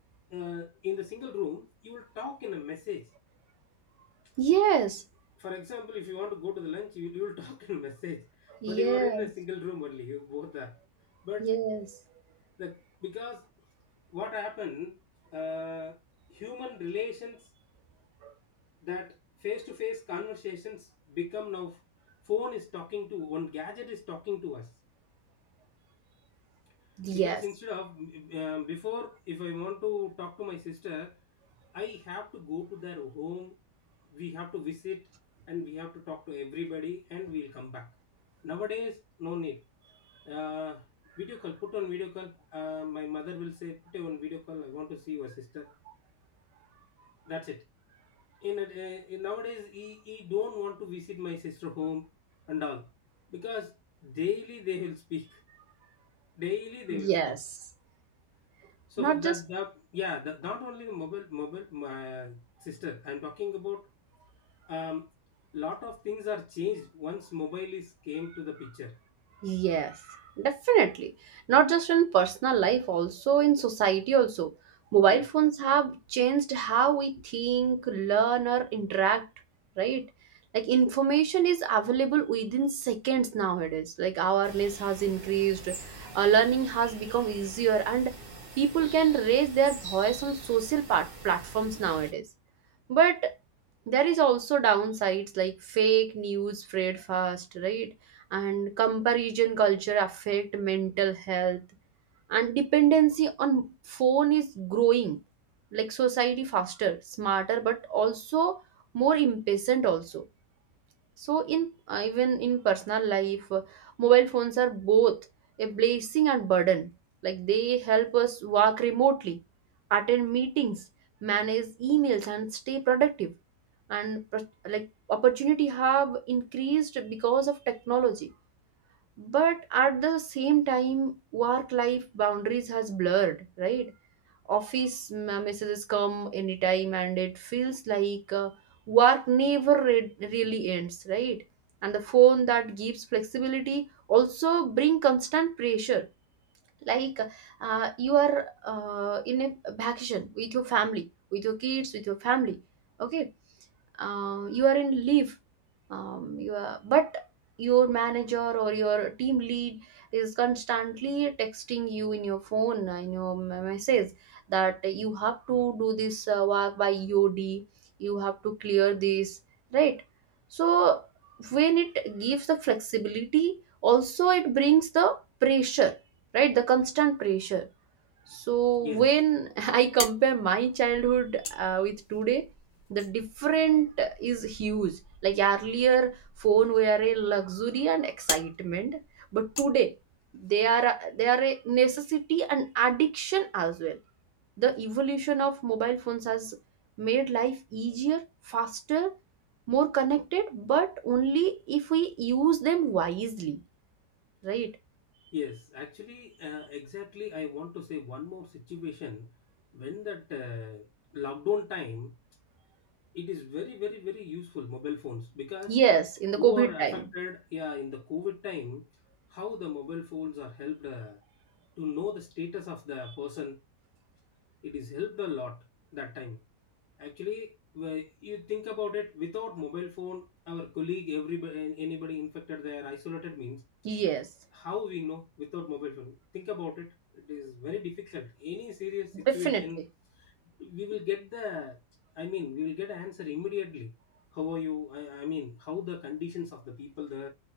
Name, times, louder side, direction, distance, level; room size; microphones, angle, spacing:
voice 1, 0.3-3.1 5.4-10.7 11.2-11.5 12.6-13.5 14.1-15.0 15.3-16.0 16.3-17.4 18.8-19.1 19.4-21.8 22.3-24.7 27.1-31.2 31.7-33.6 34.1-35.1 35.5-37.9 38.4-39.6 40.3-40.8 41.2-45.7 47.3-47.6 48.4-52.1 52.5-52.9 53.3-53.8 54.0-55.4 56.4-57.1 58.9-63.9 64.7-65.1 65.5-68.9 75.1-75.2 178.8-179.0 205.3-209.3 209.7-210.9 211.1-212.1 213.1-215.7 216.3-218.9 219.3-221.2 221.8-223.6 224.6-225.6 225.9-226.4 227.0-233.6 234.5-239.8 240.2-240.3 240.6-241.8 242.2-243.9 244.3-247.3, left 8 dB, 75° left, 1.3 m, -36 dB
voice 2, 4.4-5.0 8.6-9.3 11.4-11.8 27.0-27.4 56.9-57.4 59.0-59.4 69.4-74.5 74.9-79.3 79.8-80.1 80.5-88.2 88.6-92.2 92.9-93.3 93.9-97.9 98.3-101.6 102.3-105.2 105.7-108.6 108.9-110.3 111.3-113.7 114.0-115.2 115.6-116.9 117.2-119.4 119.9-120.8 121.2-123.3 123.9-128.3 129.2-133.9 134.5-138.5 138.9-141.4 141.8-146.1 146.8-152.6 153.0-153.3 154.0-155.3 155.9-157.2 157.6-159.8 160.1-164.1 164.5-167.6 168.0-169.4 169.7-170.0 170.5-171.0 171.4-176.0 176.3-177.7 178.3-182.5 182.9-189.0 189.3-189.9 190.3-194.0 194.6-196.5 197.0-199.2 199.7-203.6 204.4-204.7 215.7-217.0 233.8-234.3 239.3-239.6, right 9 dB, 80° right, 1.3 m, -26 dB
sound 1, 84.4-92.1, right 3 dB, 50° right, 0.7 m, -44 dB
sound 2, 179.9-190.5, left 3 dB, 50° left, 1.0 m, -41 dB
3.4 x 2.2 x 2.9 m
omnidirectional pair, 1.8 m